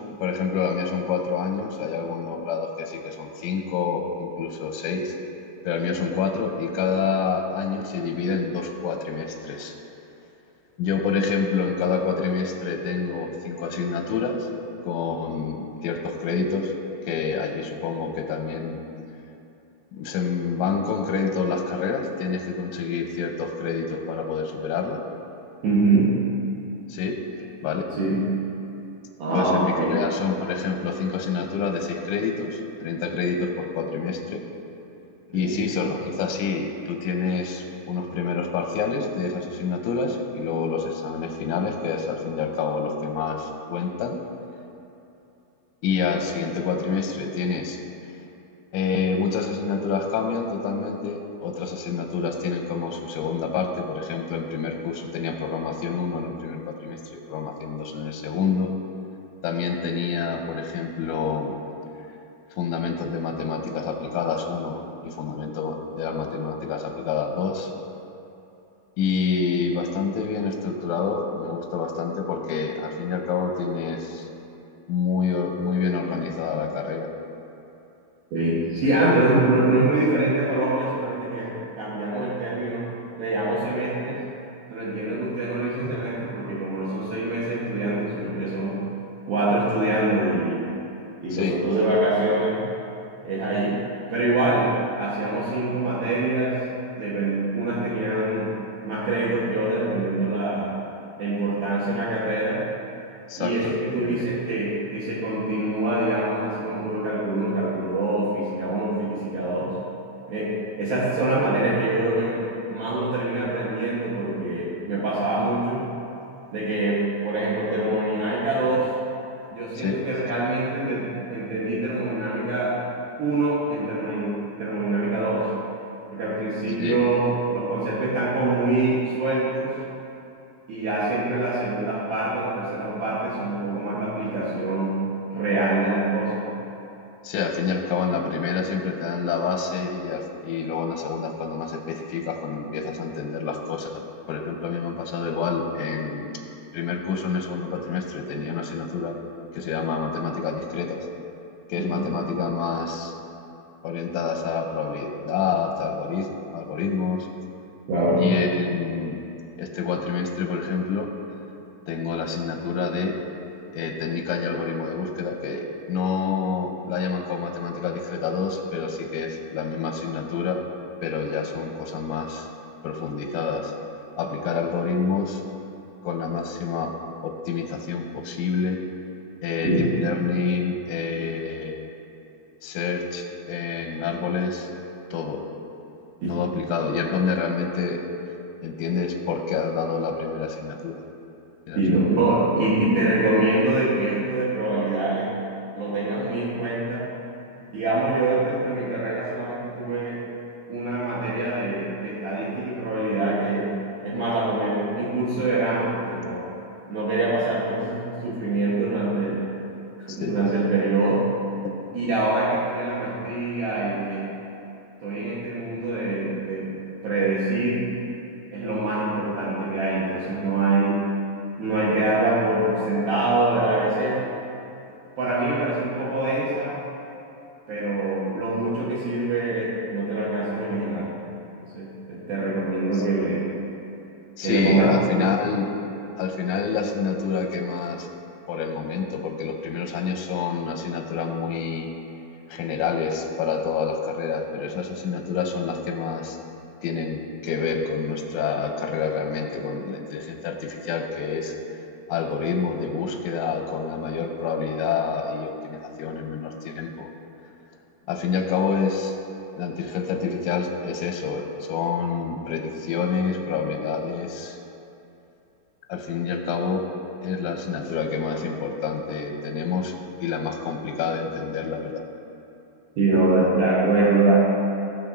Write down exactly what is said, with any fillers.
Por ejemplo, el mío son cuatro años, hay algunos grados que sí que son cinco, incluso seis, pero el mío son cuatro y cada año se divide en dos cuatrimestres. Yo, por ejemplo, en cada cuatrimestre tengo cinco asignaturas con ciertos créditos que allí supongo que también se van con créditos las carreras, tienes que conseguir ciertos créditos para poder superarla. Mm-hmm. ¿Sí? ¿Vale? Sí. Pues en mi carrera son, por ejemplo, cinco asignaturas de seis créditos, treinta créditos por cuatrimestre. Y sí, se organiza así, tú tienes unos primeros parciales de esas asignaturas y luego los exámenes finales, que es al fin y al cabo los que más cuentan. Y al siguiente cuatrimestre tienes eh, muchas asignaturas cambian totalmente, otras asignaturas tienen como su segunda parte, por ejemplo, en primer curso tenía programación uno en el primer cuatrimestre y programación dos en el segundo. También tenía, por ejemplo, fundamentos de matemáticas aplicadas uno y fundamentos de las matemáticas aplicadas dos. Y bastante bien estructurado, me gusta bastante porque al fin y al cabo tienes muy, muy bien organizada la carrera. Sí, sí, antes es muy diferente a Colombia, solamente que cambiamos el término, le llamamos semestres, pero entiendo que ustedes no le dicen semestres porque como no son seis meses estudiando, sino que son cuatro estudiando y, y sí. Nosotros de vacaciones es ahí. Pero igual, hacíamos cinco materias, unas tenían más créditos que otras, dependiendo la, la importancia de la carrera. Exacto. Y eso que tú dices que, que se continúa, digamos, así como puro cálculo uno, cálculo dos, física uno, física dos. Eh, esas son las materias que yo creo que más uno termina aprendiendo, porque me pasaba mucho de que, por ejemplo, termodinámica dos, yo siento sí. que realmente entendí termodinámica uno en termodinámica dos, porque al principio sí. los conceptos están como muy sueltos y ya siempre las segundas partes, las terceras partes son un poco más la aplicación real de las cosas. Sí, al fin y al cabo en la primera siempre te dan la base y, y luego en la segunda es cuando más especificas, cuando empiezas a entender las cosas. Por ejemplo, a mí me ha pasado igual en primer curso, en el segundo cuatrimestre, tenía una asignatura que se llama Matemáticas Discretas, que es matemáticas más orientadas a probabilidad, algoritmos, algoritmos. Wow. Y en este cuatrimestre, por ejemplo, tengo la asignatura de eh, técnica y algoritmo de búsqueda, que no la llaman como Matemáticas Discretas dos, pero sí que es la misma asignatura, pero ya son cosas más profundizadas. Aplicar algoritmos con la máxima optimización posible, eh, deep learning, eh, search en árboles, todo, todo aplicado. Y es donde realmente entiendes por qué has dado la primera asignatura. Y, no, y, y te recomiendo de que esto de probabilidades lo tengas muy en cuenta. Digamos, yo dentro de mi carrera solamente tuve una materia de, de estadística y probabilidad que, es más, la tomé en un curso de verano, no quería pasar por ese sufrimiento durante el, sí. durante el periodo. Y ahora que estoy en la maestría y que estoy en este mundo de, de predecir, es lo más importante que hay. Entonces no hay, no hay que darla por sentado, de la veces. Para mí me parece un poco densa, pero lo mucho que sirve no te lo alcanzas a imaginar. Entonces te recomiendo sí. que, que sí, al final. Al final es la asignatura que más, por el momento, porque los primeros años son asignaturas muy generales para todas las carreras, pero esas asignaturas son las que más tienen que ver con nuestra carrera realmente, con la inteligencia artificial, que es algoritmos de búsqueda con la mayor probabilidad y optimización en menos tiempo. Al fin y al cabo, es, la inteligencia artificial es eso, son predicciones, probabilidades. Al fin y al cabo es la asignatura que más importante tenemos y la más complicada de entender, la verdad. Sí, no, de acuerdo.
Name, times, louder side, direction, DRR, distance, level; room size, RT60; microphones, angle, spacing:
voice 1, 0.2-5.2 5.7-9.7 10.8-14.5 14.8-16.7 17.1-18.8 19.9-25.0 26.9-27.2 27.6-27.9 29.3-34.4 35.3-44.2 45.8-47.8 48.7-58.7 59.4-61.5 62.6-64.8 65.0-67.7 69.0-74.3 74.9-77.1 91.3-91.6 103.3-103.7 104.0-104.3 119.8-120.0 126.8-127.0 137.2-146.3 146.7-149.2 149.5-151.1 151.7-153.1 153.8-156.3 156.5-157.3 158.2-159.2 159.6-161.1 161.9-163.2 163.7-170.6 171.0-172.5 172.8-173.7 174.2-175.4 176.0-176.9 177.2-178.8 179.4-181.9 182.6-184.7 185.1-185.4 186.3-188.0 188.6-191.0 191.7-192.0 210.1-210.3 211.6-211.8 234.4-235.7 236.2-238.1 238.5-241.9 242.5-246.4 246.8-251.5 252.1-257.1 258.1-259.1 259.6-264.6 265.9-266.8 267.2-269.9 270.2-272.0, left 5 dB, 90° left, 4 dB, 3.1 m, -27 dB
voice 2, 25.6-26.2 28.0-28.3 29.2-30.0 35.3-35.7 78.3-84.2 84.7-88.8 89.2-90.7 91.2-92.7 93.2-93.8 94.1-96.6 97.0-100.7 101.2-102.6 103.4-109.7 110.3-115.9 116.5-118.9 119.5-122.8 123.2-125.5 126.1-129.7 130.7-136.5 151.8-152.3 157.9-158.2 179.6-179.9 186.2-186.4 191.8-195.3 195.8-197.1 197.7-200.2 200.7-206.5 206.9-209.4 210.0-211.3 211.9-214.3 215.0-216.7 217.0-217.9 218.5-221.0 221.6-224.4 225.2-226.8 227.7-231.1 231.6-233.5 234.4-235.3 273.0-274.4, right 2 dB, 70° right, -7 dB, 2.5 m, -24 dB
17.5 x 6.8 x 2.6 m, 2.8 s
omnidirectional pair, 5.5 m